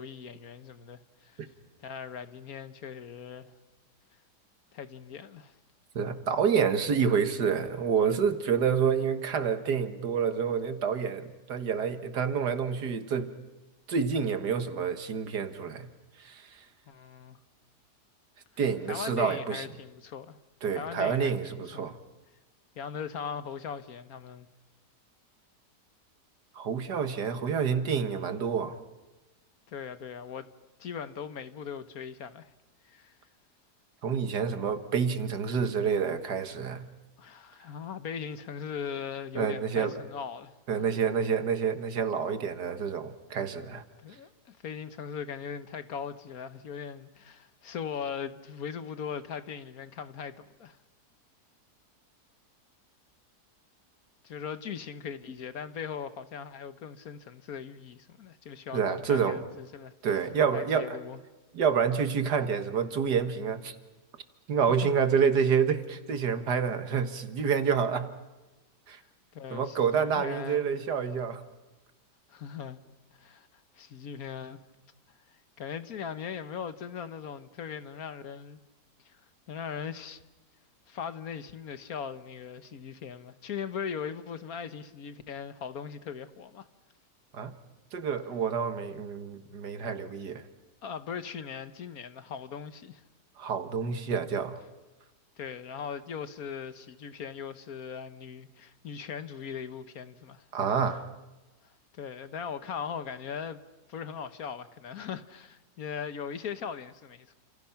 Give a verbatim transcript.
艺演员什么的，但阮经天确实太经典了。是啊，导演是一回事，我是觉得说，因为看了电影多了之后，那导演他演来他弄来弄去，这最近也没有什么新片出来，嗯，电影的世台湾电道也不行。影还是挺不错的，对，台湾台湾电影电影还是挺是不错。不错。杨德昌、侯孝贤他们，侯孝贤，侯孝贤电影也蛮多啊。对呀对呀，我基本都每一部都有追下来。从以前什么《悲情城市》之类的开始，啊，悲情城市有呃，那些，点太深奥了。呃，那些那些那些那些老一点的这种开始的。飞行城市感觉有点太高级了，有点是我为数不多的他电影里面看不太懂的。就是说剧情可以理解，但背后好像还有更深层次的寓意什么的，就需要是啊，这种，专业的知识来对，要不来要解读。要不然就去看点什么朱延平啊、金鳌君啊之类这些这这些人拍的喜剧片就好了，什对，么狗蛋喜剧大兵之类的片，笑一笑。喜剧片，感觉近两年也没有真正那种特别能让人能让人喜发自内心的笑的那个喜剧片嘛。去年不是有一部什么爱情喜剧片《好东西》特别火嘛？啊，这个我倒没没没太留意。啊，不是去年，今年的好东西。好东西啊，叫对，然后又是喜剧片，又是女女权主义的一部片子嘛。啊，对，但是我看完后感觉不是很好笑吧？可能也有一些笑点是没错。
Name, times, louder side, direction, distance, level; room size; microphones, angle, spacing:
voice 1, 0.0-1.4 1.8-3.5 4.7-5.5 16.9-17.4 18.9-20.4 20.7-21.9 22.8-24.5 29.7-30.5 30.8-32.5 32.8-33.1 37.2-40.5 44.0-50.8 54.2-59.9 60.5-61.2 64.8-65.0 69.3-70.6 72.3-72.8 73.2-74.6 75.6-78.6 79.0-79.2 79.5-80.2 80.9-86.7 90.8-93.0 95.4-100.4 101.9-103.6 103.9-107.3, left 7 dB, 65° left, 1.5 m, -39 dB
voice 2, 6.0-13.3 13.9-15.9 16.2-16.7 18.6-19.6 20.6-22.0 26.6-28.8 34.0-36.8 39.4-40.0 40.7-43.8 58.7-59.4 60.0-61.0 61.5-63.8 64.5-68.1 68.9-69.0 69.5-71.4 87.3-87.5 87.9-90.4 93.4-94.6 100.5-101.0, right 6 dB, 80° right, 2.1 m, -28 dB
29.5 x 28.0 x 5.9 m
omnidirectional pair, 1.7 m